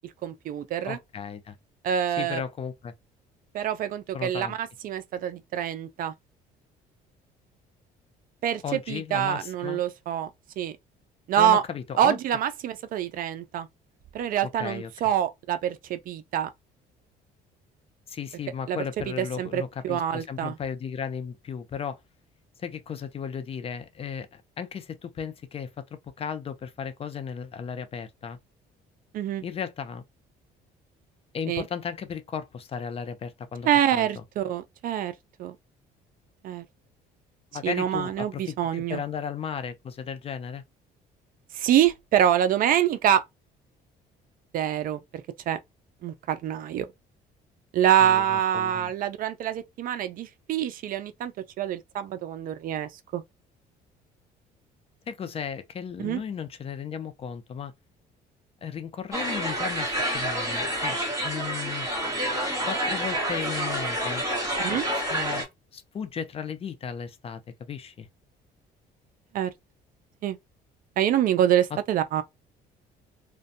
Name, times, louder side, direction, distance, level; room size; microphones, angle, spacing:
voice 1, 0.2-1.0 1.8-2.4 3.5-6.1 8.4-10.3 10.6-10.7 11.3-11.6 12.0-13.7 14.1-16.5 18.7-18.8 19.2-20.6 29.1-29.4 31.5-31.6 33.6-35.1 35.4-35.5 36.4-36.6 37.6-39.0 41.5-43.2 44.5-45.0 45.5-45.6 46.0-46.9 47.7-51.3 51.6-53.2 56.0-56.2 64.6-64.8 69.3-69.5 70.2-70.4 71.0-72.2, right 10 dB, 55° right, 0.4 m, -25 dB
voice 2, 0.8-1.6 2.2-2.9 4.1-4.6 8.6-9.8 11.4-12.2 14.4-15.1 18.1-22.0 22.6-25.7 26.2-28.4 29.4-30.0 31.3-34.2 37.5-40.6 48.0-48.9 55.1-57.7 58.6-61.9 62.7-64.2 64.7-64.8 65.1-65.5 65.7-68.1, left 7 dB, 35° left, 0.4 m, -35 dB
sound 1, 59.1-65.4, right 1 dB, 20° right, 1.2 m, -28 dB
2.5 x 2.2 x 2.5 m
cardioid pair, 110°, 17 cm